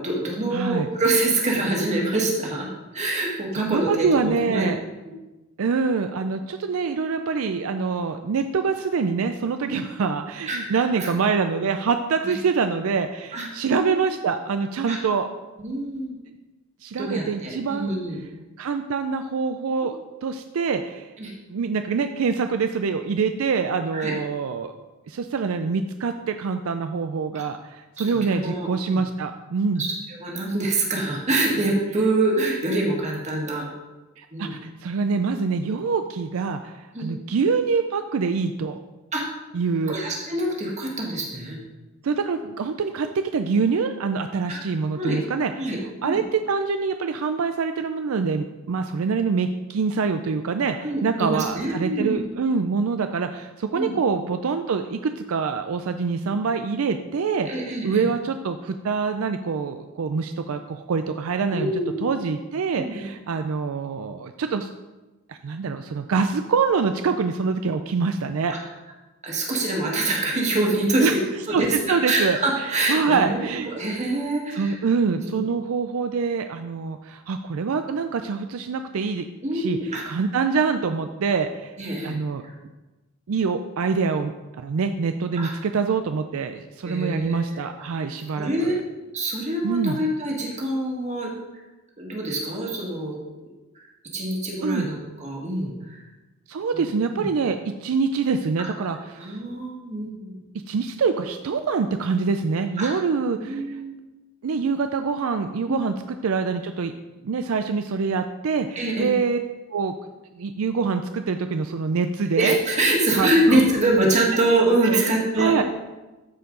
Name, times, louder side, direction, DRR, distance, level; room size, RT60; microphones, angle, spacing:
voice 1, 0.0-2.7 2.9-4.7 5.0-5.1 9.7-9.9 10.5-11.1 12.2-12.4 13.3-14.0 14.9-15.0 15.6-16.1 17.0-18.2 21.2-21.3 23.9-24.1 27.4-27.5 28.0-29.0 29.8-33.7 34.3-34.5 36.9-37.1 39.1-39.2 39.9-41.6 44.5-44.6 44.9-45.2 45.6-45.8 46.0-46.2 50.8-52.2 53.7-53.9 57.5-58.1 61.5-62.1 62.8-63.0 68.5-68.6 69.2-71.2 71.5-74.7 75.2-75.4 79.4-80.0 81.8-82.1 82.4-82.5 85.4-85.5 86.8-87.6 88.3-88.8 89.1-91.3 92.0-93.5 93.8-93.9 94.1-96.0 96.7-96.8 97.1-97.3 98.6-98.7 99.2-100.3 102.8-102.9 103.4-104.0 105.7-105.8 108.8-109.1 112.4-115.6, right 2 dB, 35° right, -2 dB, 1.7 m, -25 dB
voice 2, 0.5-0.9 3.2-4.8 5.6-15.3 16.8-17.9 18.6-20.0 20.2-21.1 21.5-24.7 25.1-29.8 34.2-38.8 39.5-40.0 42.0-61.7 62.0-64.7 65.3-68.5 71.0-71.2 71.5-73.7 74.5-79.3 79.5-81.7 82.0-82.4 83.3-88.8 89.6-90.0 94.6-94.9 96.5-99.3 100.7-103.8 104.4-106.9 107.2-109.4 109.7-109.9 110.3-112.6 113.2-113.7 114.8-115.6, right 5 dB, 75° right, 8 dB, 0.4 m, -25 dB
13.5 x 4.7 x 3.8 m, 1.1 s
head